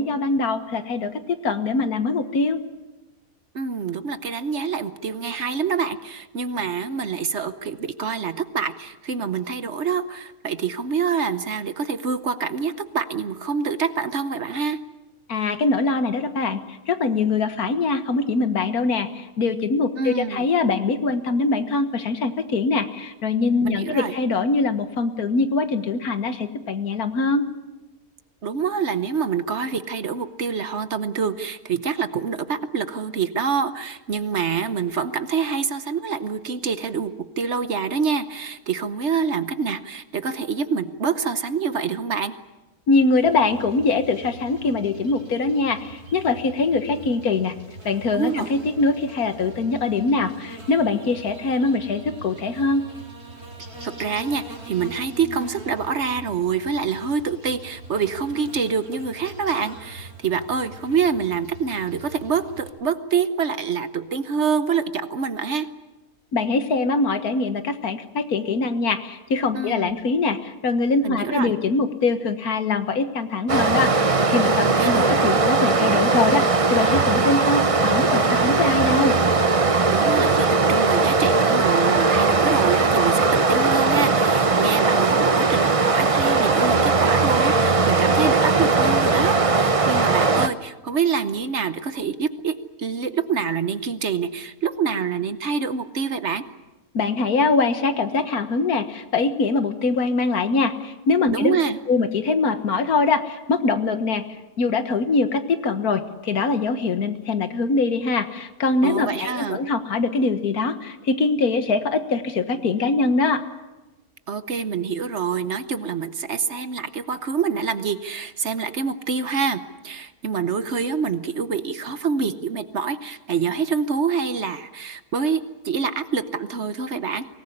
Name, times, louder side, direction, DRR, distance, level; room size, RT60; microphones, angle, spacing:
voice 1, 0.0-2.6 15.3-27.5 42.9-47.5 47.9-52.8 66.3-79.2 96.9-101.6 101.9-104.2 104.6-113.4, left 3 dB, 80° left, 9 dB, 1.9 m, -23 dB
voice 2, 3.5-14.8 20.0-20.4 23.6-24.1 28.4-42.3 48.1-48.5 53.8-65.7 69.5-70.0 71.0-71.5 74.6-75.1 79.9-96.4 101.3-101.8 108.8-109.6 114.3-127.3, right 6 dB, 55° right, 12 dB, 1.2 m, -26 dB
Buzz, 43.2-62.7, right 2 dB, 85° right, 4.9 m, -42 dB
Stream, 73.5-90.5, right 3 dB, 30° right, 0.8 m, -19 dB
24.0 x 19.0 x 9.9 m, 1.1 s
omnidirectional pair, 1.6 m